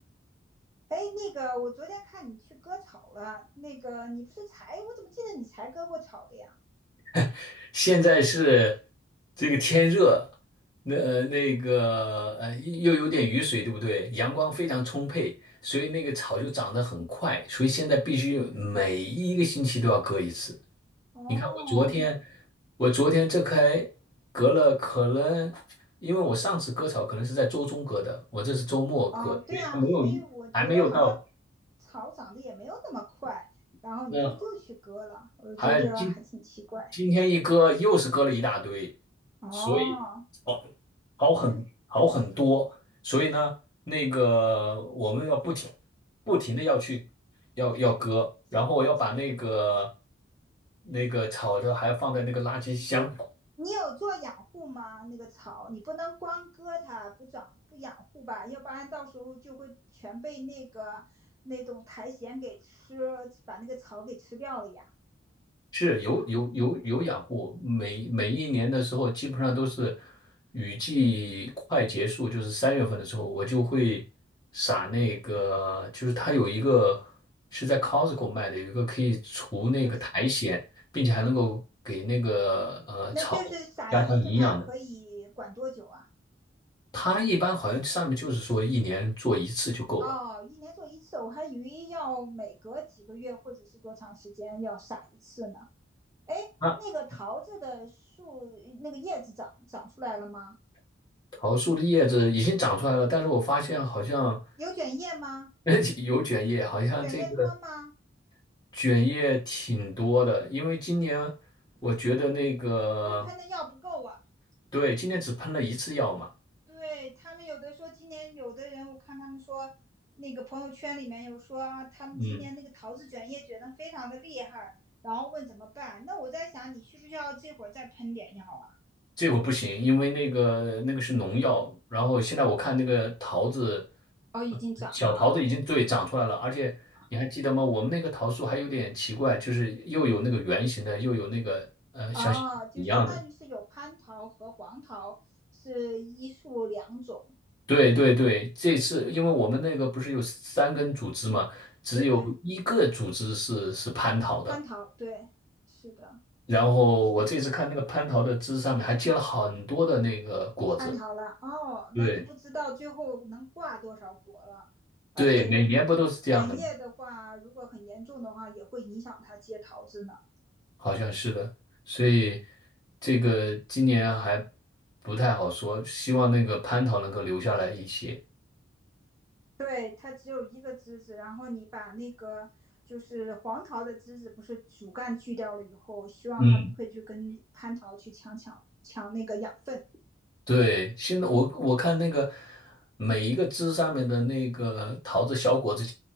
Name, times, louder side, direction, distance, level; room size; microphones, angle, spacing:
voice 1, 0.9-2.4 2.6-6.5 21.1-22.0 29.1-31.1 31.8-33.4 33.8-36.9 39.4-40.2 41.5-41.6 53.6-61.0 61.4-64.8 79.8-80.2 83.1-86.1 90.0-95.6 96.3-96.5 96.8-97.9 98.2-100.6 104.6-105.5 107.0-107.9 113.1-114.2 116.7-119.7 120.2-124.7 125.0-128.7 134.3-135.2 142.1-145.1 145.5-147.2 151.9-152.3 154.5-155.3 155.7-156.2 160.8-164.6 165.1-165.6 166.3-170.2 179.6-182.5 182.9-189.8, right 1 dB, 15° right, 0.7 m, -38 dB
voice 2, 7.1-8.8 9.4-10.3 10.8-15.3 15.6-20.5 21.3-22.1 22.8-23.9 24.3-25.6 26.0-30.2 30.5-31.1 34.1-34.3 35.6-36.1 36.9-38.9 39.5-39.9 40.5-40.6 41.2-41.6 41.9-42.7 43.0-43.5 43.9-45.7 46.3-47.0 47.6-49.9 50.8-53.1 65.7-69.9 70.5-74.0 74.5-77.1 77.5-80.6 80.9-81.6 81.8-83.4 83.9-84.6 86.9-90.0 96.6-96.7 101.4-104.4 105.7-107.5 108.7-111.3 111.8-113.3 114.7-116.3 122.1-122.5 129.2-133.8 134.9-136.7 137.1-141.7 141.9-142.4 142.8-143.2 147.7-154.5 156.5-160.9 161.9-162.2 165.2-166.6 170.8-171.5 171.9-172.4 173.0-174.4 175.0-178.2 186.4-186.7 190.5-192.6 193.0-195.9, left 1 dB, 25° left, 1.5 m, -26 dB
3.7 x 2.6 x 3.1 m
head